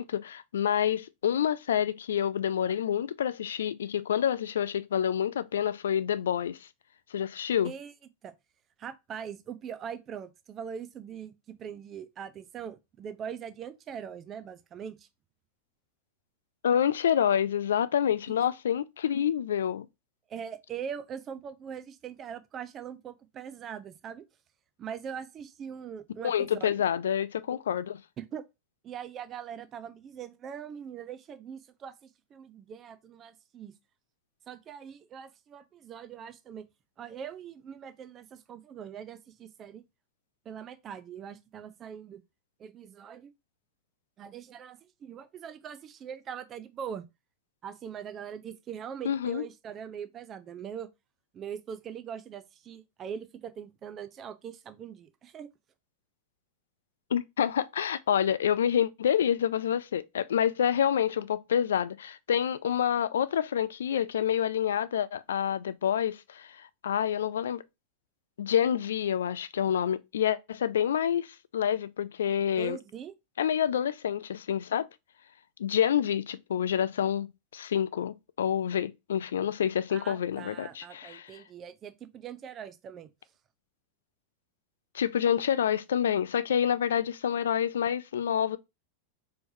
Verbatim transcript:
mas uma série que eu demorei muito pra assistir e que quando eu assisti eu achei que valeu muito a pena foi The Boys. Você já assistiu? Eita! Rapaz, o pior. Aí pronto, tu falou isso de que prende a atenção. The Boys é de anti-heróis, né? Basicamente. Anti-heróis, exatamente. Nossa, é incrível. É, eu, eu sou um pouco resistente a ela porque eu acho ela um pouco pesada, sabe? Mas eu assisti um, um Muito episódio pesada, isso eu concordo. e aí a galera tava me dizendo: Não, menina, deixa disso, tu assiste filme de guerra, tu não vai assistir isso. Só que aí eu assisti um episódio, eu acho também. Ó, eu e me metendo nessas confusões, né? De assistir série pela metade. Eu acho que tava saindo episódio, aí deixaram eu assistir. O episódio que eu assisti, ele tava até de boa. Assim, mas a galera disse que realmente tem uma Uhum. história meio pesada. Meu, meu esposo, que ele gosta de assistir, aí ele fica tentando, eu disse, ó, quem sabe um dia. Olha, eu me renderia se eu fosse você. É, mas é realmente um pouco pesada. Tem uma outra franquia que é meio alinhada a The Boys. Ai, eu não vou lembrar. Gen V, eu acho que é o nome. E essa é bem mais leve, porque Enzi? é meio adolescente, assim, sabe? Gen V, tipo, geração cinco ou V. Enfim, eu não sei se é cinco ou Ah, V, na tá. verdade. Ah, tá, entendi. É, é tipo de anti-heróis também. Tipo de anti-heróis também. Só que aí, na verdade, são heróis mais novos,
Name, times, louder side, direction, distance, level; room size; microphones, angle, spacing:
voice 1, 0.0-6.7 7.1-7.7 16.6-19.9 26.2-28.0 49.0-49.4 57.1-67.6 68.4-72.8 73.4-74.9 75.6-77.3 77.5-81.3 84.9-88.6, left 9 dB, 65° left, 0.3 m, -28 dB
voice 2, 8.8-15.1 18.3-18.4 20.3-24.2 24.8-26.3 26.6-26.7 28.2-28.4 28.8-33.7 34.5-36.6 37.0-39.8 40.4-42.2 42.6-43.3 44.2-47.0 47.6-50.9 51.3-55.5 72.6-73.1 79.9-83.1, right 8 dB, 30° right, 0.5 m, -42 dB
4.5 x 3.1 x 2.6 m
figure-of-eight pair, 90°, 0 cm